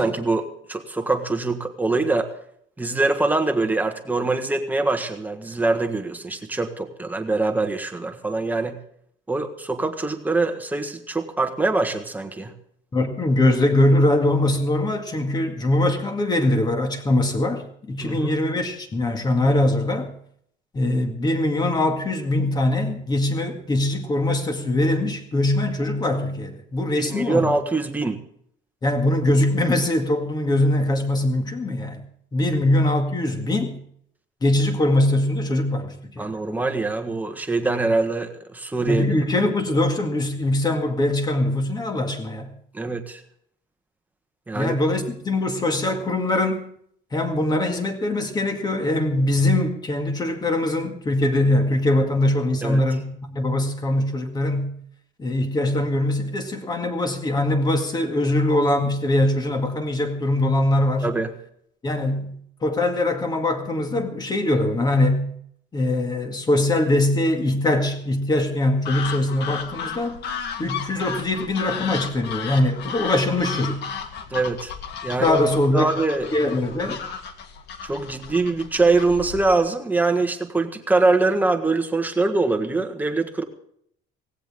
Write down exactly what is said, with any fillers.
Sanki bu ço- sokak çocuk olayı da dizilere falan da böyle artık normalize etmeye başladılar. Dizilerde görüyorsun işte çöp topluyorlar, beraber yaşıyorlar falan. Yani o sokak çocukları sayısı çok artmaya başladı sanki. Gözle görünür halde olması normal çünkü Cumhurbaşkanlığı verileri var, açıklaması var. Hı hı. iki bin yirmi beş için yani şu an halihazırda e, bir milyon altı yüz bin tane geçime, geçici koruma statüsü verilmiş göçmen çocuk var Türkiye'de. Bu Bir resmi milyon olan. altı yüz bin. Yani bunun gözükmemesi, toplumun gözünden kaçması mümkün mü yani? bir milyon altı yüz bin geçici koruma statüsünde çocuk varmış Türkiye'de. Anormal ya bu şeyden herhalde Peki Suriye. ülke nüfusu dostum, Lüksemburg, Belçika'nın nüfusu ne Allah aşkına ya? Evet. Yani Yani dolayısıyla bizim bu sosyal kurumların hem bunlara hizmet vermesi gerekiyor, hem bizim kendi çocuklarımızın Türkiye'de, yani Türkiye vatandaşı olan evet. insanların, anne babasız kalmış çocukların e, ihtiyaçlarını görmesi. Bir de sırf anne babası değil, anne babası özürlü olan işte veya çocuğuna bakamayacak durumda olanlar var. Tabii. Yani totalde rakama baktığımızda şey diyorlar ona, hani e, sosyal desteğe ihtiyaç ihtiyaç duyan çocuk sayısına baktığımızda üç yüz otuz yedi bin rakamı açıklanıyor. Yani bu da ulaşılmış çocuk. Evet. Yani Sağda solda abi yerlerde. çok ciddi bir bütçe ayrılması lazım. Yani işte politik kararların abi böyle sonuçları da olabiliyor. Devlet kur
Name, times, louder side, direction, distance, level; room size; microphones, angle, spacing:
voice 1, 0.0-2.3 2.8-8.8 9.3-12.5 18.0-18.4 26.9-28.2 36.2-39.0 42.7-43.2 44.5-44.7 52.6-52.8 61.0-61.3 74.3-74.7 75.0-75.4 75.7-76.3 77.8-83.4, right 3 dB, 10° right, 1.5 m, -23 dB
voice 2, 12.9-20.1 20.7-27.5 28.8-32.0 32.3-33.8 34.4-36.3 38.9-42.5 44.5-46.7 47.1-54.7 55.2-61.1 61.8-62.3 62.6-65.3 65.7-70.2 70.6-73.8 75.1-75.9 76.3-77.0, left 1 dB, 20° left, 2.1 m, -22 dB
sound 1, 68.8-79.6, left 7 dB, 60° left, 2.0 m, -34 dB
18.0 x 16.5 x 3.7 m
cardioid pair, 170°, 20 cm